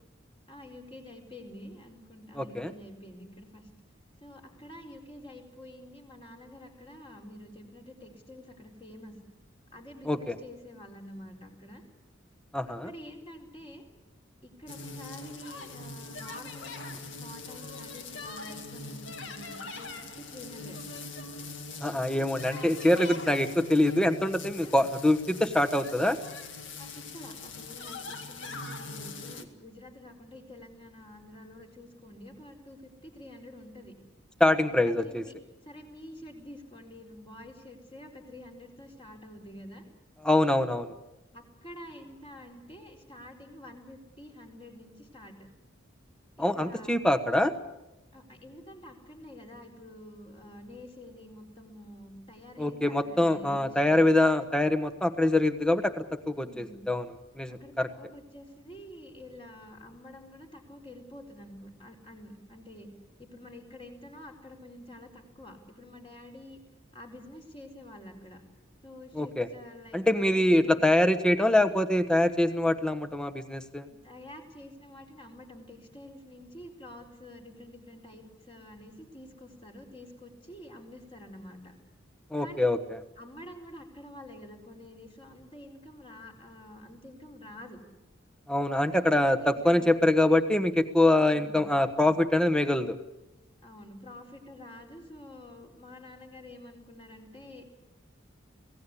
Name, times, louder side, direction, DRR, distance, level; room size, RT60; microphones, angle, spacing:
voice 1, 0.5-3.7 4.2-9.1 9.7-11.8 12.7-13.8 14.4-19.9 20.2-20.8 21.9-22.7 24.6-24.7 26.8-33.9 34.7-35.3 35.6-39.8 40.3-40.4 41.3-45.5 46.4-47.0 48.1-54.0 56.4-56.9 57.5-62.9 63.2-66.6 66.9-68.4 68.8-71.1 74.0-81.7 82.4-82.7 83.2-87.8 88.8-90.0 91.1-91.7 93.6-97.6, left 1 dB, 30° left, 2 dB, 4.2 m, -48 dB
voice 2, 2.4-2.7 10.0-10.3 12.5-12.9 21.8-26.2 34.4-35.2 40.2-40.9 46.4-47.5 52.6-55.9 56.3-57.0 57.4-57.9 69.1-69.5 69.9-73.9 82.3-83.0 88.5-92.9, left 1 dB, 5° left, 8 dB, 1.2 m, -24 dB
sound 1, 14.7-29.4, left 3 dB, 65° left, 2.1 m, -42 dB
25.5 x 18.0 x 8.5 m, 0.98 s
head